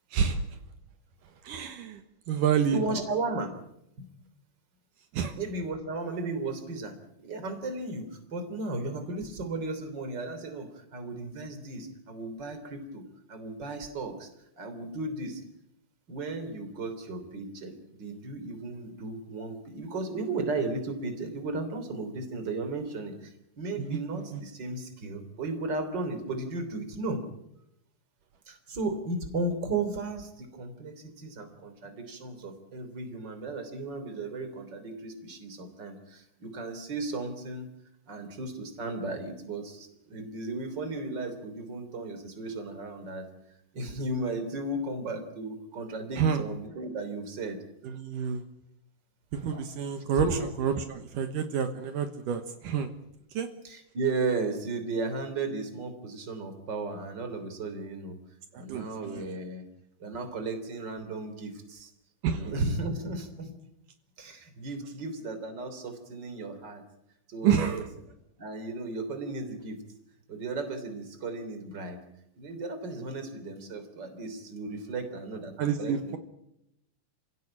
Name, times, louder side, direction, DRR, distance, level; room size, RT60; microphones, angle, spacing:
voice 1, 0.1-0.4 1.4-2.0 2.3-2.8 5.1-5.4 23.8-24.0 24.3-24.4 46.2-46.4 47.8-48.4 49.3-52.9 53.3-53.5 58.5-59.2 62.2-62.4 67.4-67.9 75.6-76.2, right 7 dB, 75° right, 7 dB, 2.9 m, -28 dB
voice 2, 2.7-3.5 4.0-4.1 5.4-14.3 14.6-15.4 16.1-27.2 28.5-37.7 38.1-47.6 49.5-49.7 50.2-50.5 53.6-58.2 58.5-59.6 60.0-61.9 62.3-63.6 64.2-66.8 67.3-67.6 68.4-69.8 70.3-72.0 72.4-76.2, right 3 dB, 30° right, 8 dB, 3.7 m, -35 dB
28.0 x 16.5 x 8.8 m, 0.83 s
omnidirectional pair, 3.9 m